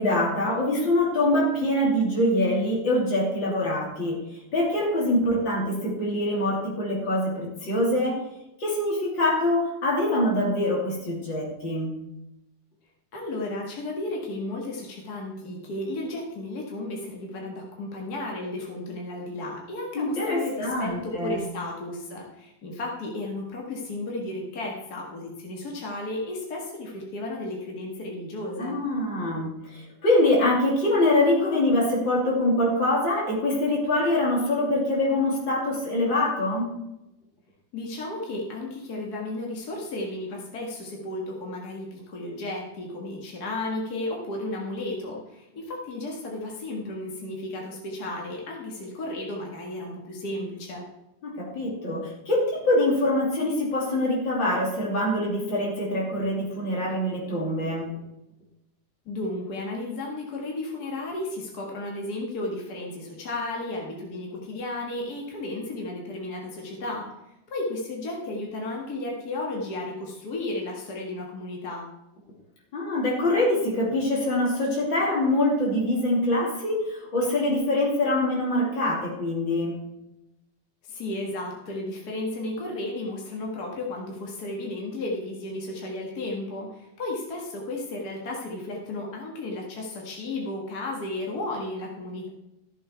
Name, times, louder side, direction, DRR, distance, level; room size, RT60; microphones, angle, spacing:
voice 1, 0.0-4.2 4.5-8.2 8.6-11.9 19.9-21.4 28.6-36.7 51.2-57.9 72.7-79.8, left 1 dB, 85° left, -3 dB, 3.7 m, -24 dB
voice 2, 13.1-28.8 37.7-50.8 59.1-67.1 67.5-71.8 80.9-92.3, left 2 dB, 55° left, -2 dB, 2.2 m, -33 dB
13.5 x 7.7 x 4.5 m, 0.92 s
omnidirectional pair, 2.0 m